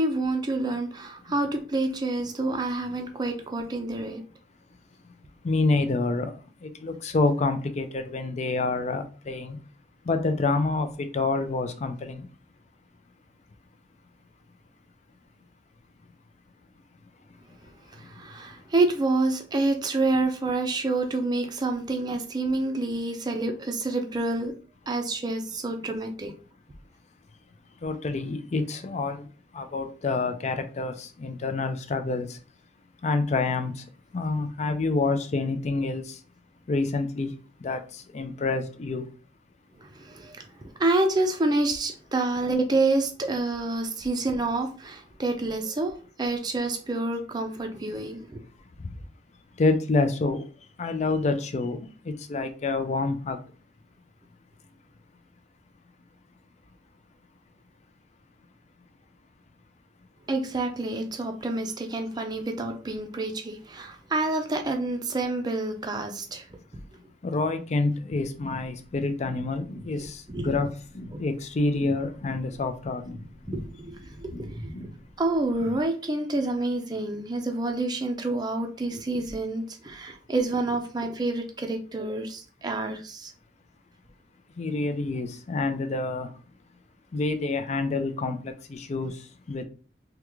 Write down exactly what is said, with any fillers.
I want to learn how to play chess, though I haven't quite got in there yet. Me neither. It looks so complicated when they are uh, playing, but the drama of it all was compelling. It was. It's rare for a show to make something as seemingly cele- cerebral as chess so dramatic. Totally. It's all about the characters' internal struggles and triumphs. Uh, have you watched anything else recently that's impressed you? I just finished the latest uh, season of Ted Lasso. It's just pure comfort viewing. Ted Lasso. I love that show. It's like a warm hug. Exactly, it's so optimistic and funny without being preachy. I love the ensemble cast. Roy Kent is my spirit animal. His gruff exterior and soft heart. Oh, Roy Kent is amazing. His evolution throughout the seasons is one of my favorite characters arcs. He really is, and the way they handle complex issues with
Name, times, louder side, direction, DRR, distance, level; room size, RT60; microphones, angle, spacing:
voice 1, 0.0-4.2 17.9-24.5 24.9-26.3 39.8-48.4 60.3-66.5 70.3-70.5 71.1-71.2 73.5-74.8 75.2-83.3, right 2 dB, 25° right, 4 dB, 0.4 m, -28 dB
voice 2, 5.4-6.3 6.6-9.6 10.1-12.3 27.8-29.2 29.5-32.3 33.0-33.7 34.1-36.0 36.7-37.3 37.6-37.8 38.1-39.0 49.6-50.4 50.8-51.8 52.3-53.4 67.2-70.7 71.2-73.0 84.6-86.3 87.1-89.1 89.5-89.6, left 3 dB, 40° left, 8 dB, 0.4 m, -27 dB
sound 1, 68.1-75.8, left 1 dB, 65° left, 0.9 m, -43 dB
3.5 x 2.3 x 3.0 m, 0.37 s
head